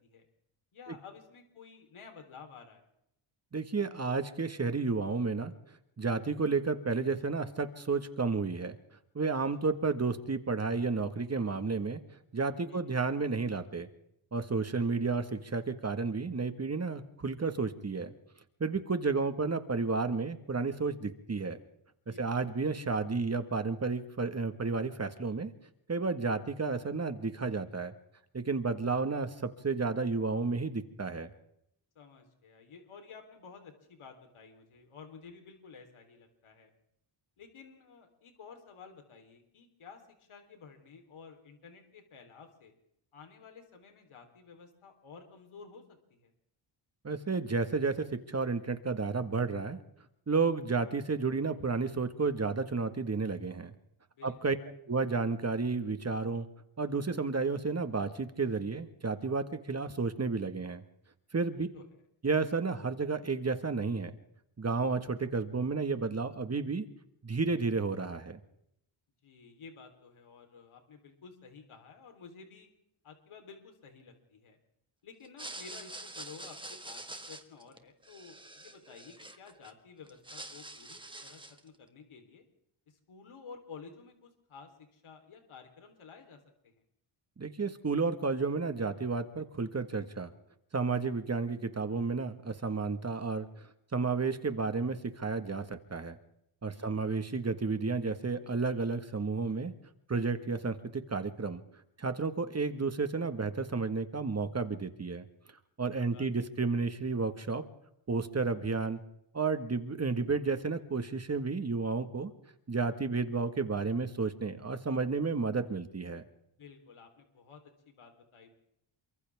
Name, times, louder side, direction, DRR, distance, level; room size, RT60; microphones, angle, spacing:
voice 1, 0.7-2.9 9.6-9.7 12.7-13.0 22.1-22.4 32.0-36.7 37.4-42.7 43.1-45.8 46.1-46.3 54.1-54.5 61.6-62.0 69.2-72.7 73.0-74.6 75.0-82.4 82.9-86.7 96.7-97.0 105.9-106.5 116.6-118.5, left 5 dB, 80° left, 4 dB, 3.9 m, -52 dB
voice 2, 3.5-5.5 6.0-8.8 9.1-12.0 12.3-13.9 14.3-18.1 18.6-21.6 22.1-25.5 25.9-27.9 28.3-31.3 47.0-49.8 50.3-53.7 54.2-54.5 54.9-56.5 56.8-60.8 61.3-61.7 62.2-64.1 64.6-66.8 67.2-68.4 87.4-90.3 90.7-96.2 96.6-99.7 100.1-101.6 102.0-105.2 105.8-107.6 108.1-109.0 109.3-112.3 112.7-116.2, right 4 dB, 30° right, 9 dB, 1.7 m, -32 dB
sound 1, 75.2-79.7 80.1-81.7, right 2 dB, 10° right, 1.9 m, -46 dB
29.0 x 25.0 x 3.6 m, 0.78 s
wide cardioid pair, 130°, 49 cm